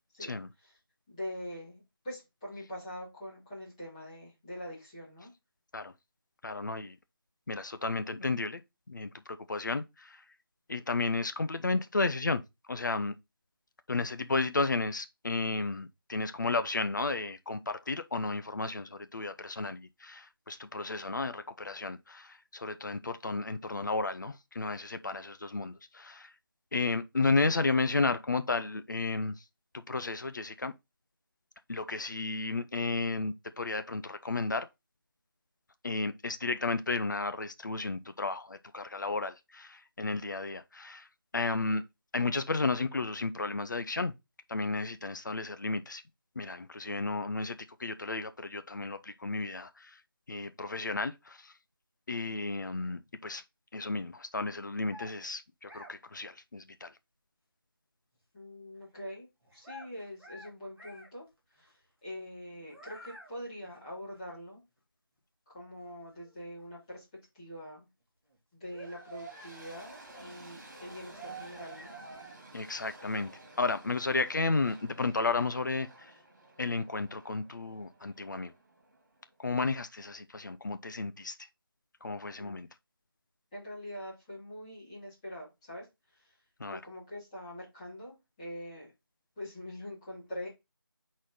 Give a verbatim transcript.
Sí, ¿sí? De, pues, por mi pasado con, con el tema de, de la adicción, ¿no? claro, claro, no, y mira, es totalmente entendible en tu preocupación y también es completamente tu decisión. O sea, mm, tú en este tipo de situaciones em, tienes como la opción, ¿no? De compartir o no información sobre tu vida personal y pues tu proceso, ¿no? De recuperación, sobre todo en tu entorno, entorno laboral, ¿no? Que uno a veces separa esos dos mundos. Eh, no es necesario mencionar como tal em, tu proceso, Jessica. Lo que sí em, te podría de pronto recomendar eh, es directamente pedir una redistribución de tu trabajo, de tu carga laboral en el día a día. Em, Hay muchas personas incluso sin problemas de adicción que también necesitan establecer límites. Mira, inclusive no, no es ético que yo te lo diga, pero yo también lo aplico en mi vida eh, profesional y, em, y pues eso mismo, establecer los límites es yo creo que crucial, es vital. Mm, ok, sí, es, es un buen punto. Eh, creo que podría abordarlo como desde una perspectiva de la productividad y el bienestar general, ¿no? Exactamente. Ahora, me gustaría que mm, de pronto habláramos sobre el encuentro con tu antiguo amigo. ¿Cómo manejaste esa situación? ¿Cómo te sentiste? ¿Cómo fue ese momento? En realidad fue muy inesperado, ¿sabes? A Fue ver, como que estaba mercando, eh, pues me lo encontré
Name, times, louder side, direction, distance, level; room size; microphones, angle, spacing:
voice 1, 1.1-5.3 58.3-59.3 59.5-61.2 61.5-61.7 62.0-64.6 65.5-67.0 67.3-67.9 68.6-71.9 82.4-82.6 83.5-85.9 86.1-86.3 86.7-88.9 89.4-90.5, equal, 15° left, 2.7 m, -44 dB
voice 2, 6.4-7.0 7.5-8.6 8.9-10.2 10.7-12.4 12.7-13.1 13.9-26.3 26.7-29.4 29.7-30.7 31.7-34.7 35.8-41.1 41.3-41.8 42.1-44.1 44.5-46.0 46.4-50.0 50.3-51.5 52.1-53.4 53.7-56.9 72.5-73.3 73.6-76.1 76.6-78.5 79.4-81.4 82.0-82.7 86.6-86.8, left 3 dB, 55° left, 0.6 m, -33 dB
sound 1, 54.9-55.1 55.6-55.9 58.8-58.9 59.4-60.5 60.8-61.1 61.6-61.7 62.4-63.3 63.6-63.7 64.1-64.2 65.2-65.3 65.7-66.9 67.2-67.3 68.3-68.4 68.6-72.3, right 2 dB, ahead, 0.4 m, -50 dB
sound 2, 68.7-79.7, right 1 dB, 45° right, 2.5 m, -54 dB
6.2 x 4.2 x 3.9 m
figure-of-eight pair, 170°, 12 cm